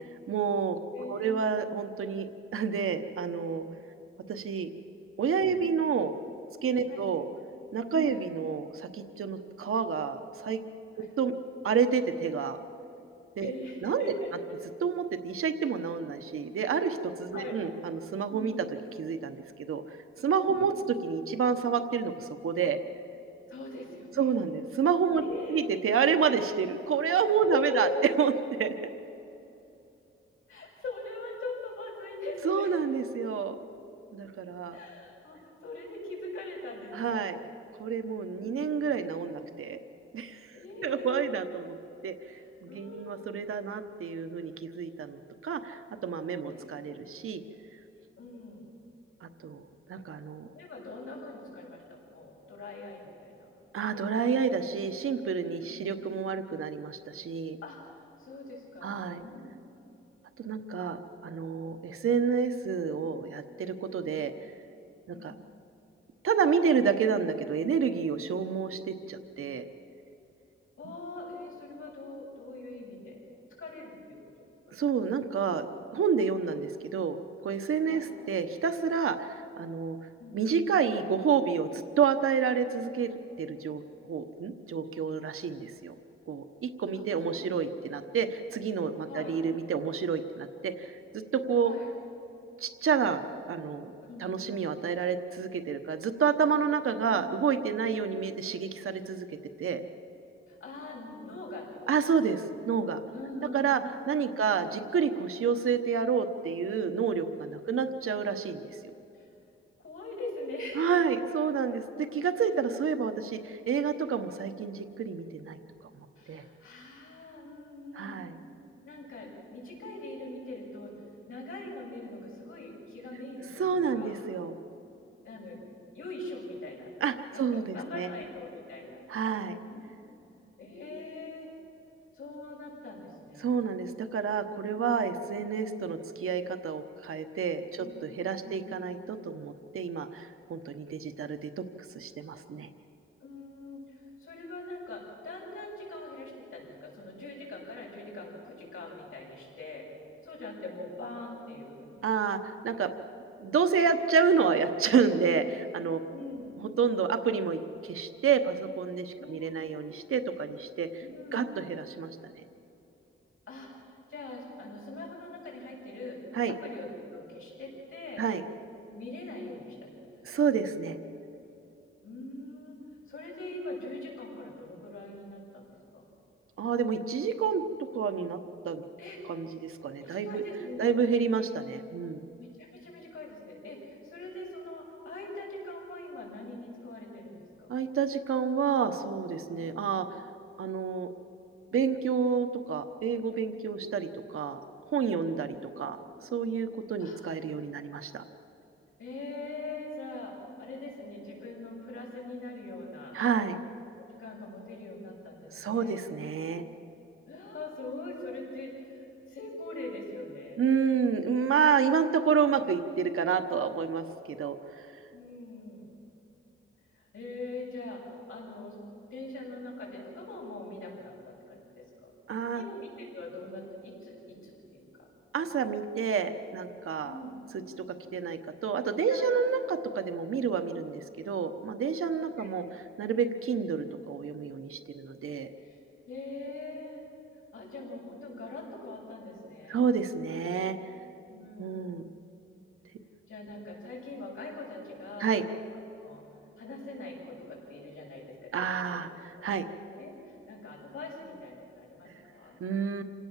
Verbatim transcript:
もうこれはほんとに、で、あの、私、親指の付け根と中指の先っちょの皮がさいずっと荒れてて、手が。で、なんでかなってずっと思ってて、医者行っても治んないし、で、ある日突然、あの、スマホ見た時気づいたんですけど、スマホ持つ時に一番触ってるのがそこでそうなんです。スマホ持ちすぎて手荒れまでしてる。これはもうダメだって思って。それはちょっとまずいですそうなんね。ですよ。だからあ、それで気づかれたんですはい。ね。これもうにねんぐらい治んなくて、やばいなと思って、原因はそれだなっていう風に気づいたのとか、あと、ま、目も疲れるしうん。あと、なんかあの目はどんな風に疲れました？もうドライアイみたいな。ああ、ドライアイだし、シンプルに視力も悪くなりましたしあ、そうですか。はい。あとなんか、あの、SNS をやってることで、なんか、ただ見てるだけなんだけど、エネルギーを消耗してっちゃってああ、え、それはどうどういう意味で？疲れるっていうことですか？そう、なんか、本で読んだんですけど、こう SNS ってひたすら、あの、短いご褒美をずっと与えられ続けてるじょうほうん？状況らしいんですよ。こう、いっこ見て面白いってなって、次のまたリール見て面白いってなって、ずっとこう、はい。ちっちゃな、あの、うん。楽しみを与えられ続けてるから、ずっと頭の中が動いてないように見えて刺激され続けててああ、脳がってことあ、ですか？そうです、脳が。うだかん。ら、何かじっくり腰を据えてやろうっていう能力がなくなっちゃうらしいんですよ。怖いですね。はい、そうなんです。で、気が付いたらそういえば私、映画とかも最近じっくり見てないとか思ってはあ、うんうんうはい。ん。なんか短いリール見てると、長いの見るのがすごい気がめいるっていうそうなんですかよ。あの、よいしょみたいな、あ、なんかそうです頑張らないね。とみたいな。はい。ええ、そうなったんですそうなんね。です。だからこれは SNS との付き合い方を変えて、ちょっと減らしていかないとと思って、今ほんとにデジタルデトックスしてますね。うーん、それはなんか、だんだん時間を減らしていったんですか？そのじゅうじかんからじゅうじかんかくじかんみたいにして、そうじゃなくてもうバーンっていうああ、なんか、どうせやっちゃうのはやっちゃうんで、あの、うん。ほとんどアプリもい消して、パソコンでしか見れないようにしてとかにしうて、ガッと減ん。らしましたね。あ、じゃあ、すあの、スマホの中に入ってるはい。アプリを全部消してって、はい。見れないようにしたってことですか？そうですね。うーん、それで今じゅうじかんからどのぐらいになったんですか？ああ、でもいちじかんとかになった感じですかね。だいぶ短いですだいぶ減りね。ましたね。うん。めちゃめちゃ短いですね。え、それでその空いた時間は今何に使われてるんですか？空いた時間は、そうですね、ああ、あの、勉強とか、英語勉強したりとか、本読んだりとか、そういうことに使えるようになりました。ええ、じゃあ、あれですね、自分のプラスになるようなはい。お時間が持てるようになったんですそうですね。ね。ああ、すごい、それって成功例ですようね。ーん、まあ、今んところうまくいってるかなとは思いますけど。うーん。ええ、じゃあ、あの、す電車の中でとかも、もう見なくなったって感じですか？今あ見てるのはどんなといついつっていうか。朝見て、なんか、うん。通知とか来てないかと、あと電車の中とかでも見るは見るんですけど、ま、電車ん中もなるべく Kindle とかを読むようにしてるのでへえ。あ、じゃあもうほんとガラッと変わったんですそうですね。うね。うん。ん。てじゃあなんか最近若い子たちはい。が、あの、話せない子とかっているじゃないですか、電車の中ああ、はい。で。なんかアドバイスみたいなのってありますか？うーん。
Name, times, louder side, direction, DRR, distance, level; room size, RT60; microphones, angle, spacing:
voice 1, 0.3-0.8 1.1-2.3 2.5-3.6 4.3-4.7 5.2-6.1 6.6-7.2 7.7-10.6 11.2-11.3 11.6-12.6 13.4-13.5 13.8-14.0 14.8-19.8 20.2-20.7 21.0-22.8 24.2-25.2 25.5-27.9 28.2-28.3 28.6-28.8 32.4-33.6 34.1-34.8 36.9-37.4 37.8-39.8 40.1-40.5 40.8-41.8 42.0-47.4 49.2-49.6 49.9-50.5 53.7-57.6 58.8-59.2 60.4-64.3 65.1-65.3 66.2-69.6 74.7-75.6 75.9-77.2 77.4-80.0 80.3-85.9 86.3-91.7 92.6-93.9 94.2-99.3 99.6-99.8 101.9-103.0 103.5-103.8 104.1-108.6 110.7-111.8 112.1-115.6 116.0-116.4 117.9-118.4 123.6-124.6 127.0-128.1 129.1-129.6 133.4-141.6 141.9-142.7 152.0-152.9 153.4-156.0 156.6-160.9 161.3-162.3 166.3-166.5 168.2-168.4 170.3-171.0 176.6-177.6 177.9-178.4 178.6-178.8 179.3-180.4 180.8-182.3 187.7-190.1 190.6-191.1 191.7-194.1 194.3-194.6 194.9-196.0 196.2-198.2 203.1-203.6 205.5-206.6 210.6-214.9 222.3-222.6 225.3-227.1 228.1-235.5 239.7-240.8 241.6-242.1 245.2-245.4 248.5-249.1 249.4-249.6 252.6-253.0, right 6 dB, 90° right, 8 dB, 1.1 m, -29 dB
voice 2, 0.9-1.3 5.5-5.6 6.9-7.0 8.0-8.2 11.0-11.1 13.4-14.3 17.3-17.6 18.4-18.6 20.5-20.7 23.5-24.3 25.1-25.7 27.4-28.1 30.5-32.7 34.7-37.3 38.4-38.7 40.5-41.2 42.3-43.3 46.4-46.7 48.2-48.6 50.5-53.5 55.7-55.9 57.6-57.8 58.2-59.5 64.0-64.2 65.1-65.4 70.8-73.2 73.6-74.2 74.7-74.8 77.9-78.1 80.2-80.4 86.9-87.5 89.1-89.3 91.6-91.9 94.0-94.3 97.1-97.2 100.5-101.9 102.2-102.3 103.1-103.7 104.4-104.6 107.7-107.8 109.1-109.3 109.8-110.9 112.8-113.0 116.2-118.3 118.8-120.9 121.2-124.2 125.2-125.6 125.9-126.9 127.3-129.0 129.6-130.2 130.6-131.5 132.1-133.5 134.8-134.9 137.8-137.9 138.4-138.7 143.2-149.9 150.2-152.1 156.1-156.4 159.2-159.9 161.0-161.4 163.5-166.2 166.6-168.2 168.9-169.9 170.2-170.5 172.0-172.8 173.1-176.1 179.0-179.2 180.0-180.9 182.4-187.7 189.6-189.7 193.7-194.2 195.2-195.5 197.0-197.2 199.0-203.2 204.2-206.0 207.3-210.6 215.1-215.9 216.9-218.8 219.1-222.1 222.5-225.1 227.0-227.4 229.1-229.4 232.4-232.5 235.6-235.8 236.1-237.0 237.5-239.8 241.3-242.0 243.3-245.3 245.7-246.2 246.6-249.0 249.4-249.6 249.9-252.6, left 2 dB, 75° left, -3 dB, 7.5 m, -42 dB
27.5 x 17.5 x 7.4 m, 2.8 s
wide cardioid pair, 175°, 21 cm